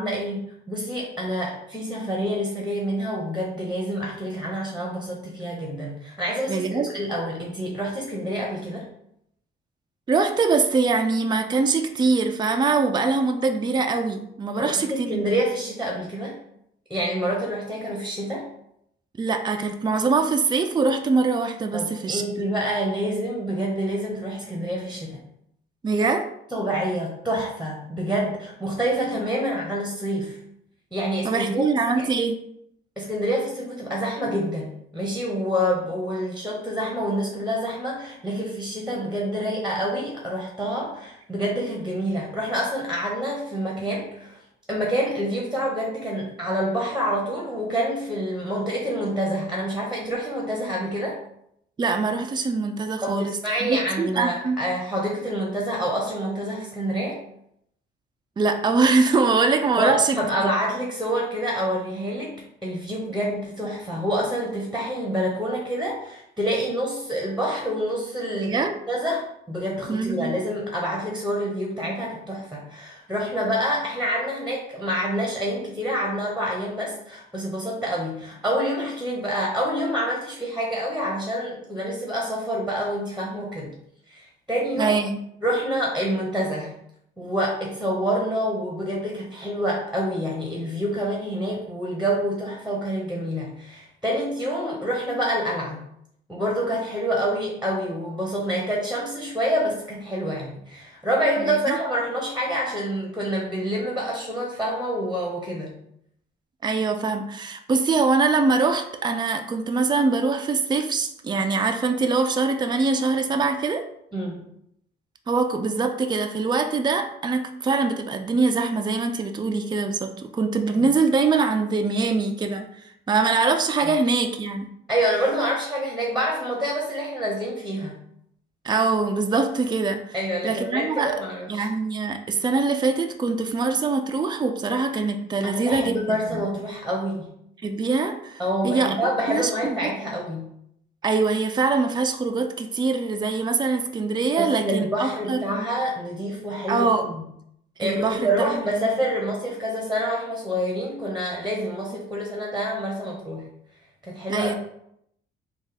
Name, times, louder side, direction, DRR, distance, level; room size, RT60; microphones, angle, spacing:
voice 1, 0.0-8.9 14.6-16.4 16.9-18.5 21.7-25.2 26.5-30.4 30.9-31.7 31.9-32.1 33.0-44.4 44.7-51.2 53.0-57.2 59.8-68.6 68.9-83.7 84.1-84.9 85.4-86.7 87.2-95.9 96.3-105.8 114.1-114.4 120.7-120.9 123.8-123.9 124.9-128.0 130.1-131.7 135.4-137.3 138.4-140.5 144.4-147.3 147.8-153.5 154.0-154.6, equal, ahead, -2 dB, 1.0 m, -27 dB
voice 2, 6.5-6.9 10.1-15.3 19.2-22.5 25.8-26.2 31.2-32.4 51.8-53.3 53.6-54.6 58.4-60.5 68.4-68.7 69.9-70.3 84.8-85.2 101.4-101.8 106.6-113.8 115.3-122.8 123.1-124.7 128.6-130.1 130.4-131.2 131.5-136.4 137.6-139.0 139.3-139.9 141.0-145.7 146.7-147.0 147.8-148.9 154.3-154.6, right 4 dB, 20° right, 5 dB, 0.4 m, -23 dB
3.6 x 2.4 x 4.1 m, 0.73 s
cardioid pair, 90°, 20 cm